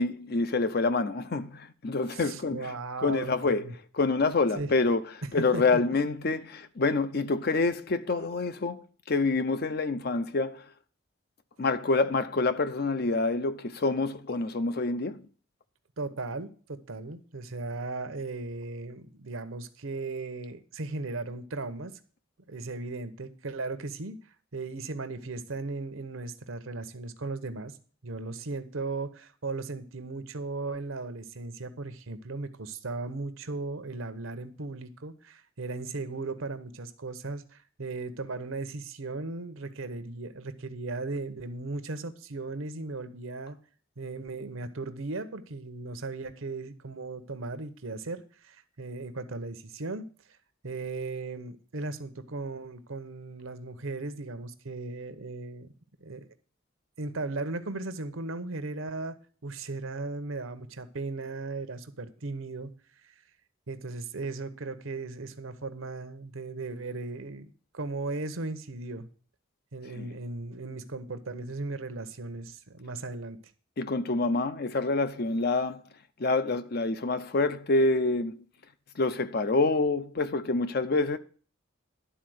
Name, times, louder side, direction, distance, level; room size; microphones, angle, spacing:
voice 1, 0.0-2.7 3.0-5.1 5.3-10.6 11.6-15.2 70.0-70.1 73.8-75.8 76.2-78.4 79.0-81.2, left 3 dB, 50° left, 0.6 m, -27 dB
voice 2, 2.1-3.7 4.6-4.7 5.4-5.8 16.0-22.0 22.5-24.2 24.5-27.7 28.0-43.6 44.0-50.1 50.6-55.7 56.0-56.3 57.0-62.7 63.0-63.1 63.7-69.1 69.7-73.4, right 3 dB, 75° right, 0.9 m, -37 dB
11.5 x 4.2 x 7.8 m
head